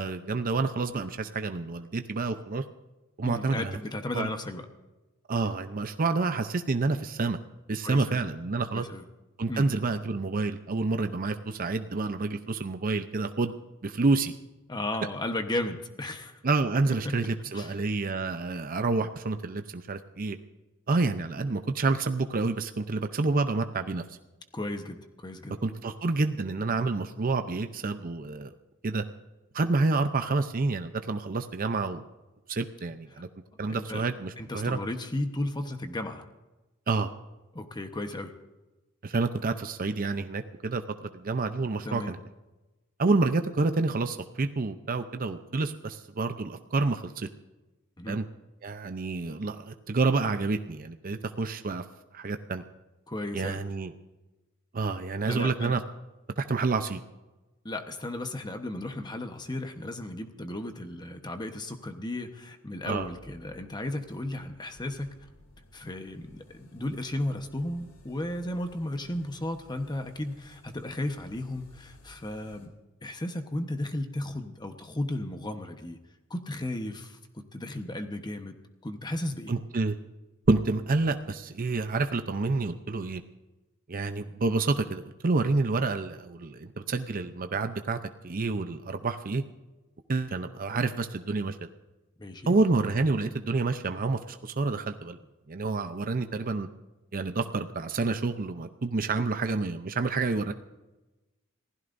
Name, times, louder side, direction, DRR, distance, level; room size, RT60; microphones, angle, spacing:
voice 1, 0.0-2.6 3.2-3.8 4.1-4.3 5.3-7.4 7.7-8.8 9.4-13.5 13.8-14.3 16.4-20.4 20.9-24.2 25.6-28.5 28.8-29.0 29.5-32.0 32.5-33.3 33.6-34.8 36.9-37.1 39.0-42.2 43.0-47.3 48.1-48.2 48.6-51.8 52.1-52.6 53.3-53.9 54.7-55.8 56.4-57.0 62.9-63.1 79.5-80.0 80.5-83.2 83.9-88.0 88.2-89.4 90.1-91.7 92.5-95.2 95.5-96.7 97.1-100.5, right 3 dB, 40° right, 8 dB, 0.6 m, -28 dB
voice 2, 3.2-4.7 7.8-8.2 8.7-9.0 9.5-9.7 14.7-16.4 17.0-17.1 17.5-17.7 24.5-25.6 33.1-33.2 33.7-34.0 34.4-36.2 37.5-38.3 41.8-42.1 48.0-48.2 53.1-53.6 55.3-55.7 57.6-65.1 65.7-72.7 73.0-76.0 76.3-78.6 78.8-79.5 92.2-92.6, left 1 dB, 20° left, 6 dB, 1.1 m, -34 dB
sound 1, 62.8-72.7, left 1 dB, 85° left, 3.1 m, -56 dB
27.0 x 16.0 x 2.6 m, 1.1 s
head